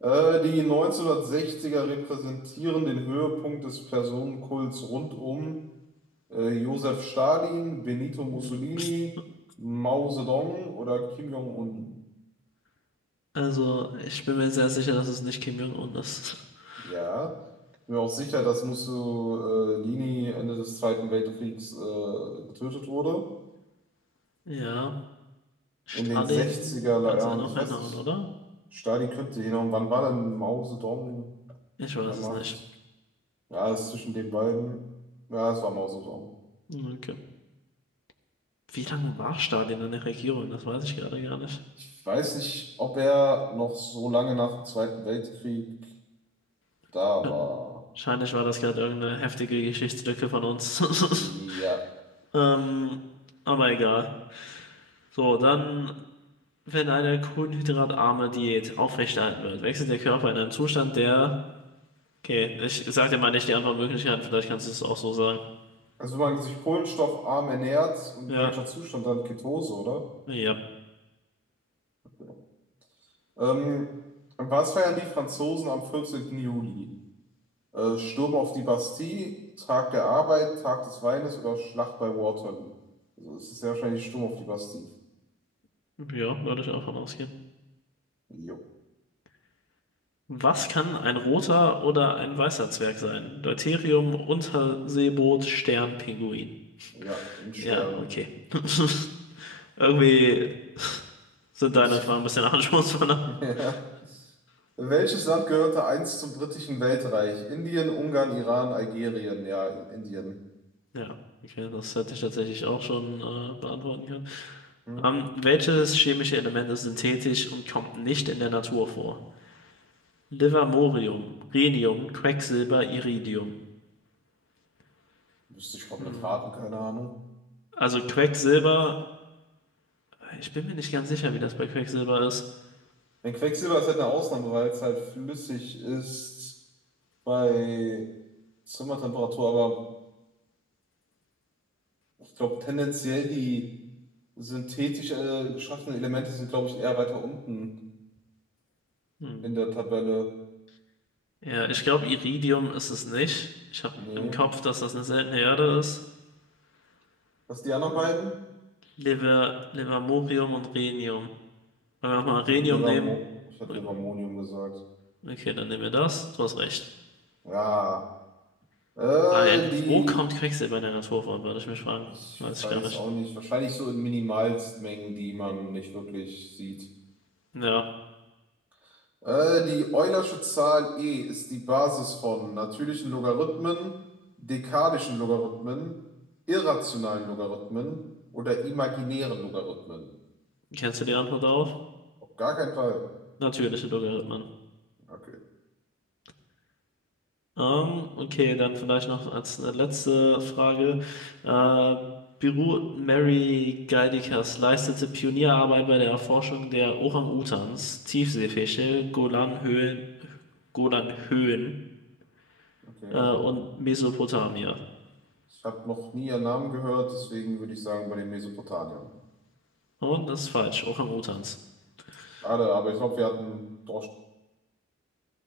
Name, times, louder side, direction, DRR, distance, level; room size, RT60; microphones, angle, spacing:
voice 1, 0.0-5.6 6.3-9.2 9.6-12.0 16.8-17.3 17.9-23.3 25.9-28.0 28.7-31.3 32.0-32.4 33.5-34.8 35.3-36.3 41.8-45.7 46.9-47.8 51.1-51.8 66.0-70.0 72.2-72.3 73.4-73.9 74.4-76.9 77.7-82.7 83.2-84.9 88.3-88.6 96.9-98.0 101.7-101.8 103.3-103.8 104.8-110.4 114.9-115.1 125.6-127.1 133.2-136.5 137.3-138.1 138.7-139.8 142.4-143.6 144.4-147.8 149.4-150.3 154.0-154.4 157.5-158.3 162.6-163.2 163.6-164.8 167.4-168.0 169.0-170.2 172.1-176.8 179.2-184.0 184.4-185.9 186.5-188.0 188.3-190.1 192.4-193.0 195.1-195.4 213.0-213.2 215.6-219.1 222.4-223.6 223.9-224.1, right 1 dB, 10° right, -3 dB, 2.2 m, -28 dB
voice 2, 8.3-8.9 13.3-16.4 16.6-17.0 24.5-24.9 25.9-28.3 31.8-32.5 36.7-37.2 38.7-41.6 47.2-47.3 48.0-51.7 52.3-53.0 53.5-54.7 55.1-55.9 56.7-61.3 62.2-65.4 68.3-68.5 70.3-70.6 86.0-87.3 90.3-96.5 96.8-98.3 98.5-99.1 99.4-100.5 100.8-101.0 101.6-103.2 103.6-103.7 110.9-111.1 111.6-114.6 115.0-119.2 120.3-123.5 126.0-126.4 127.7-128.9 130.2-132.4 149.2-149.5 151.4-156.0 157.9-158.1 159.0-161.3 162.0-163.1 163.7-164.0 165.2-166.8 169.3-169.6 169.9-172.1 172.4-173.0 177.5-177.8 190.7-191.7 193.4-194.4 197.6-202.1 202.4-210.4 210.7-211.7 213.1-214.8 220.0-221.6 222.1-222.5, left 2 dB, 75° left, 6 dB, 1.2 m, -26 dB
19.0 x 13.5 x 3.6 m, 0.99 s
head